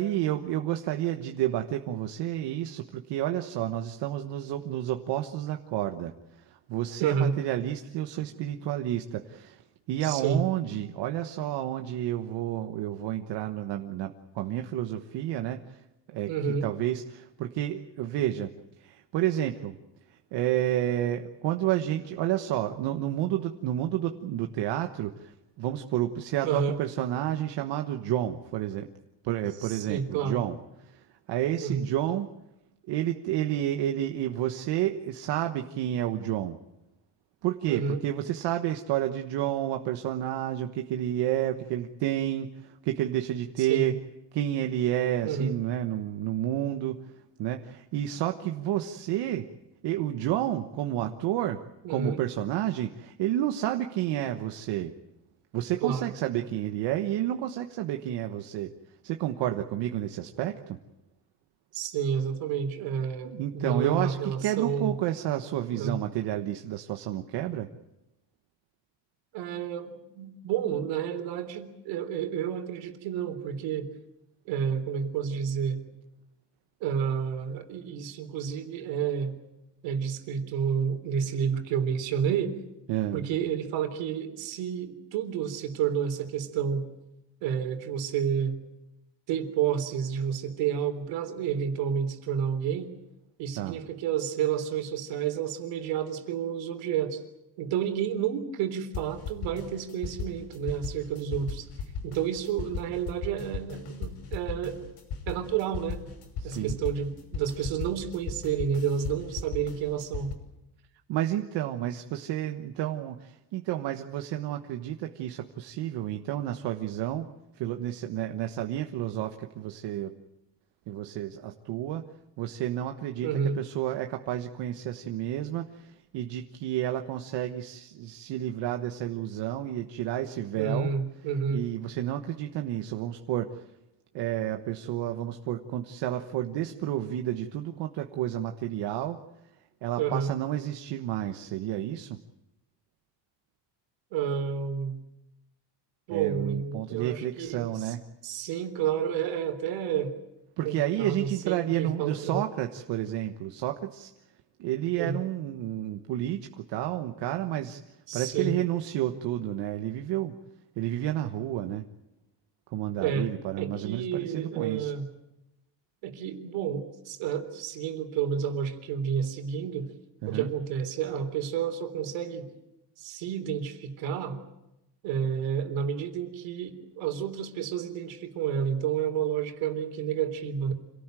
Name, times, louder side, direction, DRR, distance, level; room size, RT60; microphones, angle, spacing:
voice 1, 0.0-9.6 9.9-16.3 16.6-18.5 18.8-19.8 20.1-28.9 29.2-30.6 30.8-32.3 32.9-36.6 37.4-44.0 44.3-47.1 47.4-49.5 49.8-51.6 51.9-54.9 55.5-58.7 59.0-60.8 63.3-67.7 82.9-83.3 93.6-93.8 106.4-106.8 111.1-117.3 117.5-120.2 120.9-122.0 122.4-130.9 131.5-133.7 134.1-139.2 139.8-142.2 146.1-148.0 150.6-154.1 154.6-157.8 158.1-160.3 160.8-161.9 162.7-164.9 170.2-170.5, right 12 dB, 65° right, 5 dB, 1.3 m, -30 dB
voice 2, 7.0-7.4 10.0-10.5 16.3-16.7 26.4-26.8 29.6-30.4 31.6-31.8 37.7-38.0 43.6-43.9 45.2-45.5 51.8-52.2 55.8-56.1 61.7-65.0 65.8-66.0 69.3-73.9 74.5-75.8 76.8-79.4 79.8-82.6 83.1-86.9 87.4-88.6 89.3-92.9 93.4-97.2 97.6-101.7 102.0-104.8 105.3-106.0 106.4-110.3 123.2-123.6 130.6-131.7 140.0-140.3 144.1-145.0 146.1-147.9 148.2-150.2 150.6-152.5 155.0-155.2 158.1-158.6 163.0-163.3 163.6-165.1 166.0-169.9 170.3-172.5 173.0-174.4 175.0-180.7, right 8 dB, 80° right, 7 dB, 3.7 m, -30 dB
sound 1, 98.9-110.3, left 5 dB, 65° left, 6.1 m, -37 dB
26.5 x 18.5 x 9.1 m, 0.92 s
cardioid pair, 140°, 44 cm